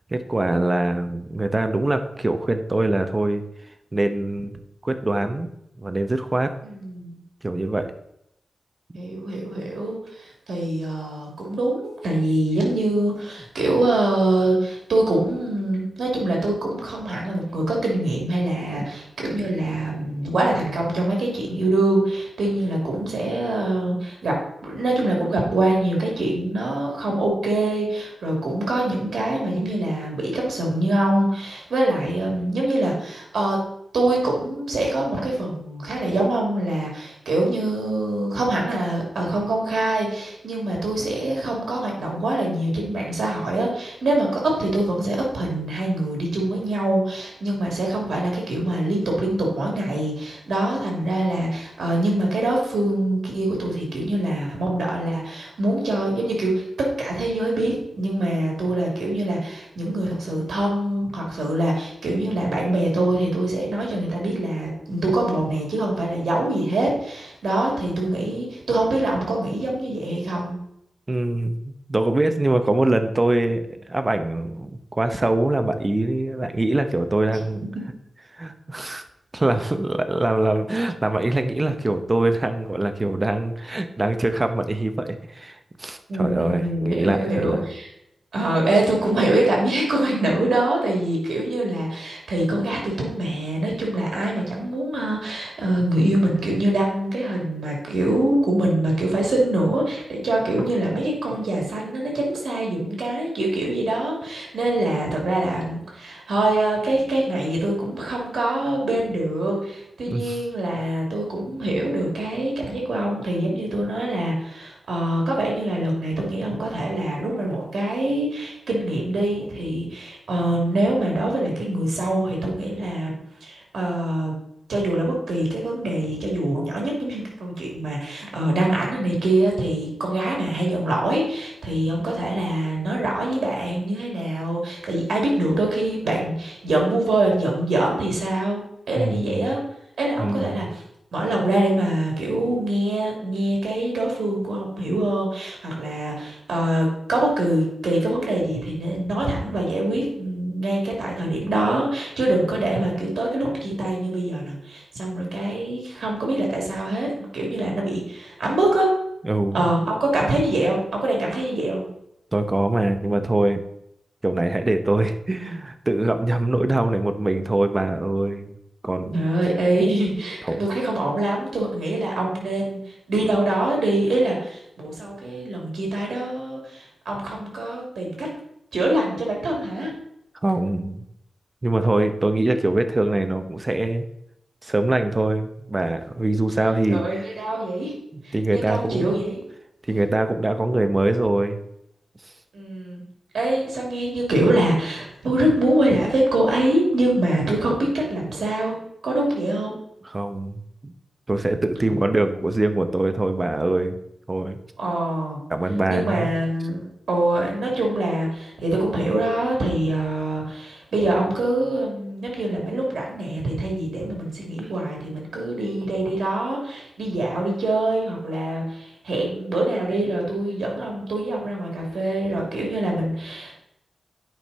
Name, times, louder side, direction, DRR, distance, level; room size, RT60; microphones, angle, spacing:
voice 1, 0.1-3.4 3.9-5.5 5.8-6.5 7.4-7.9 71.1-77.7 78.4-79.0 79.3-87.7 110.1-110.4 139.0-139.6 140.2-140.7 159.2-159.7 162.3-163.6 164.2-168.5 168.8-169.3 170.5-170.6 180.4-181.0 181.6-184.0 184.6-187.2 188.1-189.2 189.9-191.6 200.0-200.9 201.3-204.0 204.3-204.6 205.5-206.3, right 2 dB, 25° right, 8 dB, 0.8 m, -23 dB
voice 2, 6.6-7.2 8.9-24.4 24.6-33.6 33.9-56.6 57.0-70.6 86.1-87.9 88.3-123.1 123.4-124.3 124.7-138.6 138.9-139.6 140.0-140.8 141.1-157.1 157.3-158.9 159.5-161.8 169.1-178.3 178.7-179.9 186.9-187.9 188.2-189.4 192.5-193.0 193.3-198.8 199.0-199.8 201.9-202.1 204.8-205.4 205.9-223.6, right 1 dB, 85° right, -1 dB, 2.7 m, -24 dB
9.2 x 5.3 x 4.2 m, 0.78 s
wide cardioid pair, 95°, 0 cm